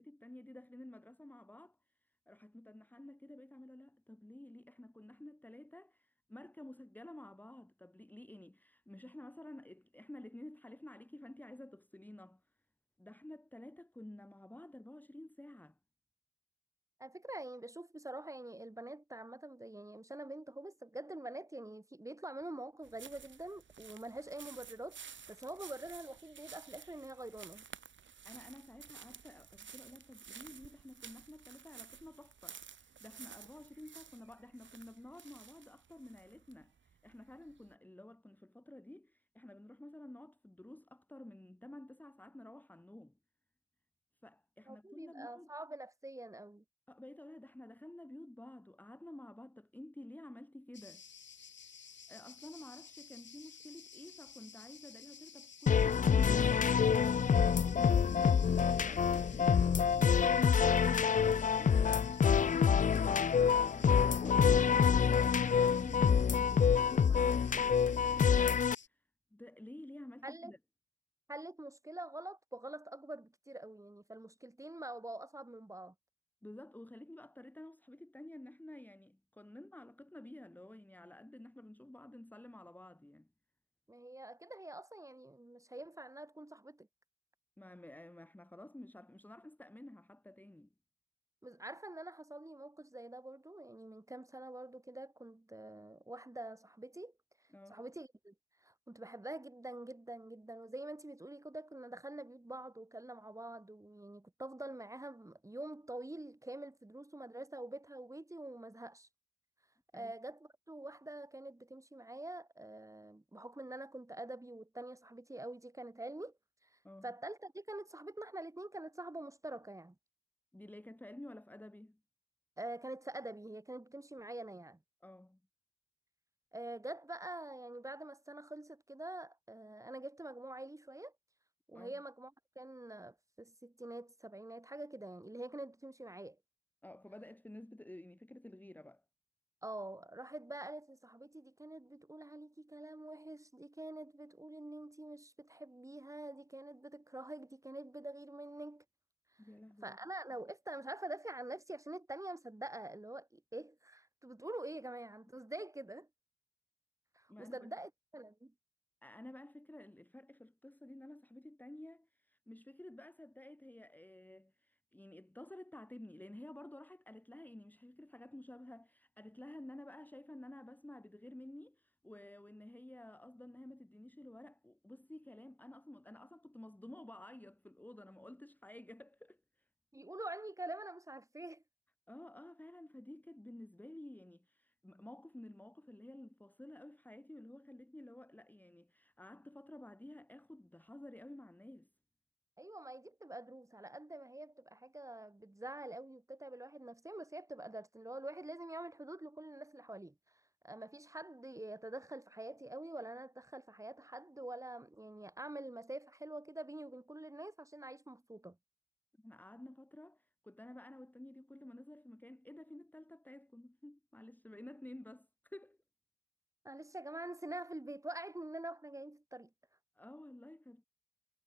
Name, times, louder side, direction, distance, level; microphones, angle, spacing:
voice 1, 0.0-12.6 13.0-15.8 28.2-43.2 44.2-45.5 46.9-51.0 52.1-56.5 62.9-70.6 76.4-83.3 87.6-90.7 97.5-97.8 109.9-110.1 116.8-117.1 120.5-122.0 125.0-125.4 131.7-132.0 136.8-139.0 149.4-150.0 157.3-157.7 159.0-179.7 182.1-191.9 209.2-215.8 219.9-220.9, left 1 dB, 10° left, 1.6 m, -52 dB
voice 2, 17.0-27.6 44.7-46.6 70.2-70.5 71.3-75.9 83.9-86.9 91.4-97.1 97.7-98.3 98.6-109.1 109.9-116.3 116.7-119.9 122.6-124.8 126.5-131.1 131.7-136.4 139.6-148.8 149.8-156.1 157.1-158.5 179.9-181.6 192.6-200.1 200.6-208.6 216.6-219.5, right 1 dB, 15° right, 4.8 m, -46 dB
sound 1, 22.8-37.7, right 7 dB, 75° right, 2.7 m, -54 dB
Cricket, 50.7-68.9, left 7 dB, 70° left, 2.9 m, -55 dB
sound 2, 55.7-68.7, left 7 dB, 40° left, 0.5 m, -27 dB
cardioid pair, 90°, 20 cm